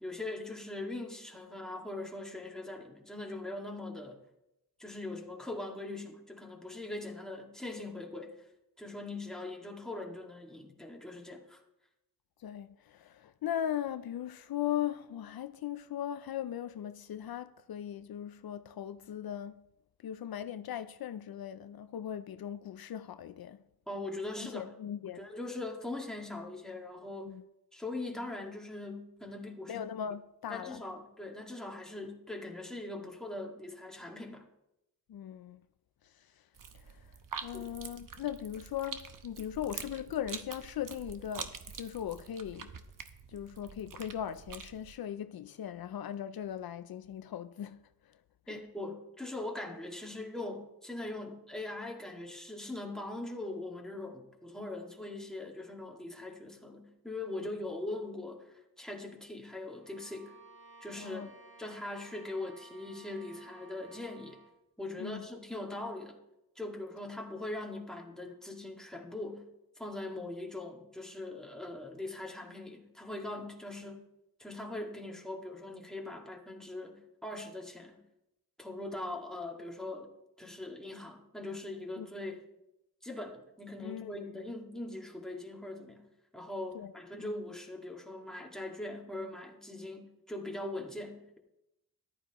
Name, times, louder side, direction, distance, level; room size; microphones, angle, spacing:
voice 1, 0.0-4.2 4.8-8.3 8.8-11.6 23.9-24.6 25.1-27.3 27.7-29.8 30.5-34.4 37.5-37.7 48.5-60.3 60.8-61.3 61.6-64.4 64.8-66.2 66.6-69.4 69.8-74.0 74.4-78.0 78.6-80.1 80.4-82.4 83.0-86.1 86.3-91.4, left 2 dB, ahead, 1.9 m, -41 dB
voice 2, 12.4-19.6 20.0-23.6 24.4-25.3 27.3-27.4 29.7-30.8 35.1-35.6 36.0-36.4 36.7-37.1 37.4-42.7 43.3-48.2 48.5-48.6 61.0-61.3 65.0-65.2 82.0-82.1 83.8-84.2 86.7-86.9, left 10 dB, 75° left, 0.5 m, -39 dB
sound 1, 36.5-45.0, right 6 dB, 60° right, 0.9 m, -46 dB
Bowed string instrument, 59.8-64.6, right 3 dB, 35° right, 3.9 m, -56 dB
14.0 x 11.5 x 3.0 m
wide cardioid pair, 85°, 37 cm